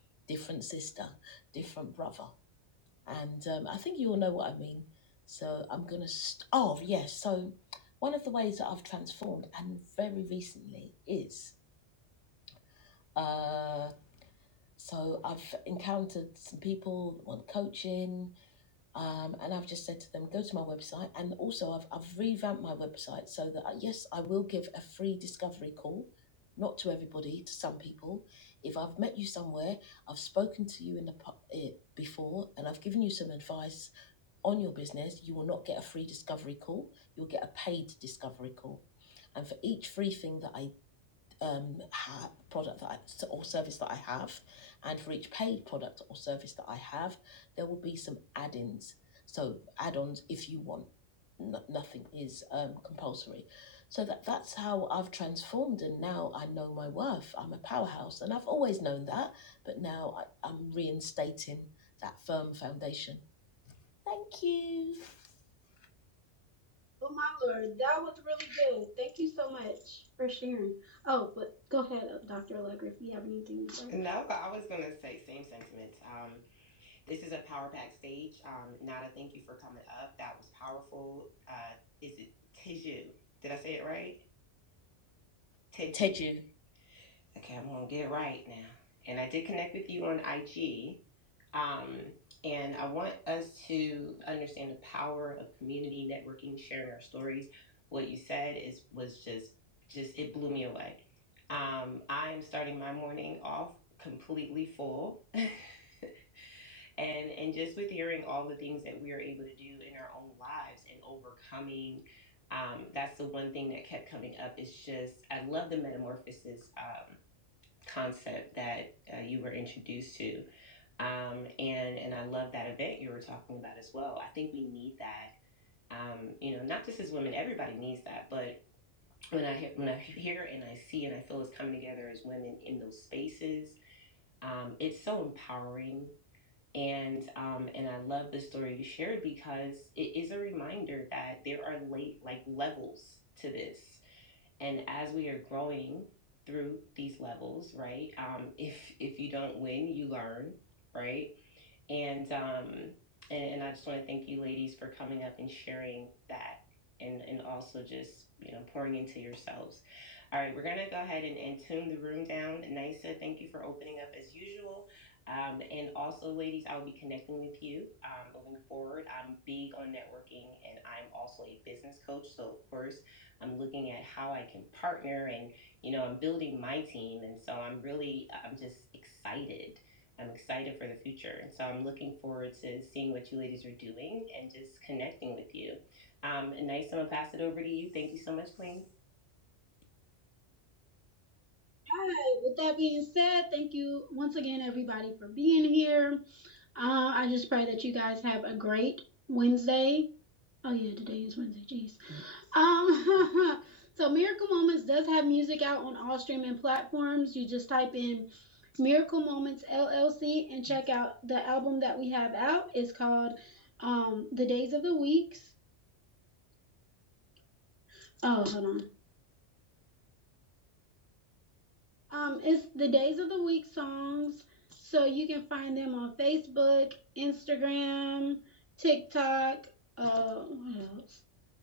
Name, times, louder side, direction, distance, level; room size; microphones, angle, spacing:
voice 1, 0.3-2.3 3.1-4.9 5.3-11.5 13.2-14.0 14.8-18.3 18.9-26.1 26.6-34.1 34.4-36.9 37.2-40.7 41.4-48.9 49.3-50.8 51.4-61.7 62.0-63.2 64.1-65.3 85.9-86.5, left 6 dB, 70° left, 1.2 m, -37 dB
voice 2, 67.0-70.7 71.0-73.9 191.9-198.9 199.3-200.1 200.6-208.4 208.8-213.5 213.8-215.4 217.9-218.9 222.1-224.3 224.8-226.9 227.2-228.4 228.8-229.6 230.0-231.0, equal, 10° right, 1.9 m, -30 dB
voice 3, 73.9-82.3 82.5-83.1 83.4-84.2 85.7-86.1 86.9-91.0 91.5-92.1 92.4-97.7 97.9-99.5 99.9-101.0 101.5-103.7 104.0-117.2 117.8-125.3 125.9-128.6 129.2-134.1 134.4-136.1 136.7-146.1 146.5-150.6 150.9-153.0 153.3-156.6 157.0-188.8, left 2 dB, 45° left, 2.7 m, -40 dB
13.0 x 4.8 x 2.9 m
omnidirectional pair, 1.2 m